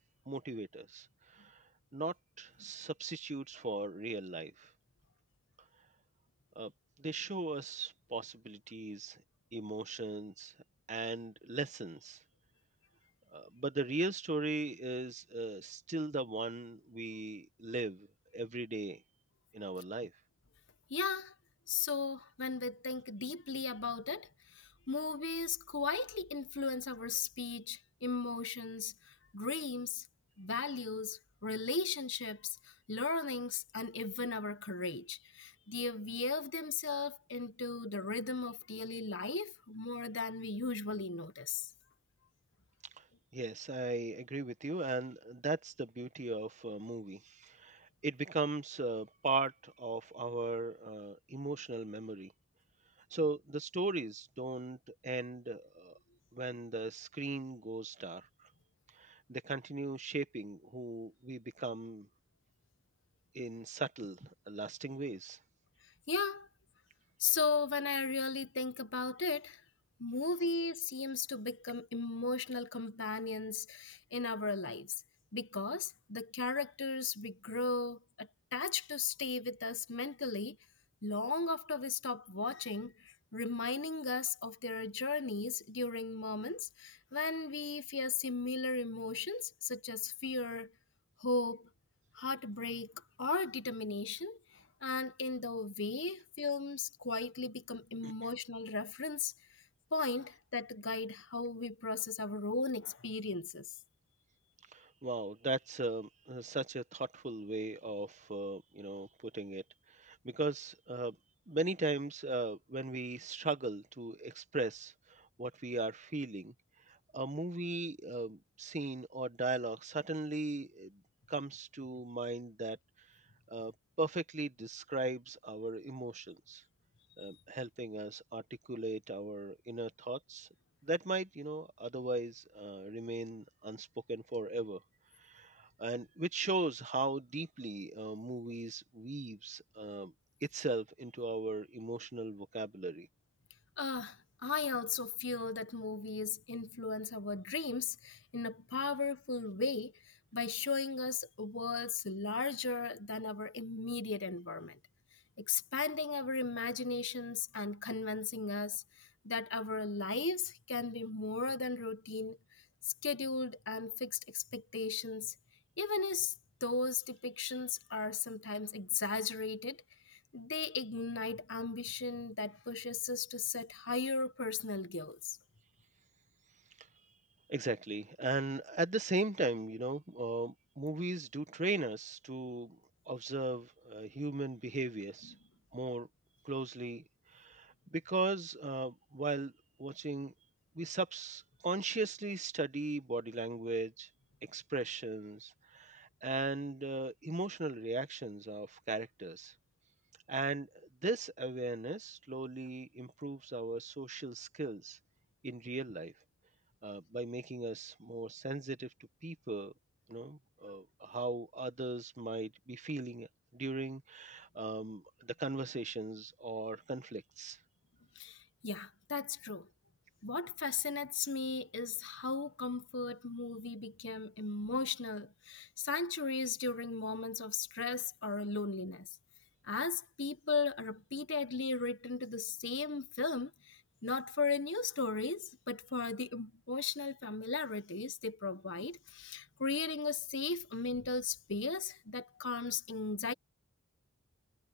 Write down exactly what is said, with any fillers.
motivators, not substitutes for real life. Uh, they show us possibilities, emotions, and lessons. Uh, but the real story is uh, still the one we live every day in our life. Yeah, so when we think deeply about it, movies quietly influence our speech, emotions, dreams, values, relationships, learnings, and even our courage. They weave themselves into the rhythm of daily life more than we usually notice. Yes, I agree with you, and that's the beauty of a movie. It becomes uh, part of our uh, emotional memory. So the stories don't end uh, when the screen goes dark. They continue shaping who we become in subtle, lasting ways. Yeah, so when I really think about it, movies seems to become emotional companions in our lives because the characters we grow attached to stay with us mentally long after we stop watching, reminding us of their journeys during moments when we feel similar emotions such as fear, hope, heartbreak, or determination, and in the way films quietly become emotional reference point that guide how we process our own experiences. Wow, that's um, uh, such a thoughtful way of uh, you know putting it, because uh, many times uh, when we struggle to express what we are feeling, a movie um, scene or dialogue suddenly uh, comes to mind that uh, perfectly describes our emotions, um, helping us articulate our inner thoughts that might you know otherwise uh, remain unspoken forever, and which shows how deeply uh, movies weaves um, itself into our emotional vocabulary. Uh, I also feel that movies influence our dreams in a powerful way by showing us worlds larger than our immediate environment, expanding our imaginations and convincing us that our lives can be more than routine, scheduled, and fixed expectations, even as those depictions are sometimes exaggerated. They ignite ambition that pushes us to set higher personal goals. Exactly, and at the same time, you know uh, movies do train us to observe uh, human behaviors more closely, because uh, while watching, we subconsciously study body language, expressions, and uh, emotional reactions of characters. And this awareness slowly improves our social skills in real life, uh, by making us more sensitive to people, you know, uh, how others might be feeling during um, the conversations or conflicts. Yeah, that's true. What fascinates me is how comfort movie became emotional sanctuaries during moments of stress or loneliness. As people repeatedly return to the same film, not for a new stories, but for the emotional familiarities they provide, creating a safe mental space that calms anxiety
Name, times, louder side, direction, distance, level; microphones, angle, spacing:
voice 1, 0.3-1.6 1.9-4.7 6.5-6.7 7.0-9.2 9.5-10.5 10.9-12.2 13.3-18.1 18.3-19.0 19.5-20.1 43.0-43.1 43.3-52.3 53.1-56.0 56.3-58.3 58.9-62.1 63.3-65.4 98.0-98.1 104.7-109.6 109.9-111.2 111.5-116.5 116.9-121.0 121.3-122.8 123.5-123.7 124.0-126.6 127.2-128.4 128.7-130.5 130.8-134.8 135.2-140.1 140.5-143.1 176.8-176.9 177.5-182.8 183.1-185.3 185.7-186.1 186.4-189.5 189.8-190.3 190.7-194.1 194.4-199.5 200.3-205.0 205.4-206.1 206.8-208.9 209.2-209.7 210.1-213.3 213.5-217.6, right 2 dB, 35° right, 1.2 m, -38 dB
voice 2, 20.9-21.3 21.7-24.3 24.5-28.9 29.3-30.0 30.4-32.6 32.9-41.7 66.1-66.5 67.2-69.6 70.0-74.9 75.3-80.6 81.0-90.7 91.2-91.7 92.1-99.3 99.9-103.7 127.2-127.3 143.8-149.9 150.3-154.8 155.4-162.4 163.0-165.3 165.8-166.3 166.6-169.8 170.1-175.4 218.1-219.7 220.2-229.1 229.6-243.3, left 4 dB, 65° left, 1.4 m, -36 dB
head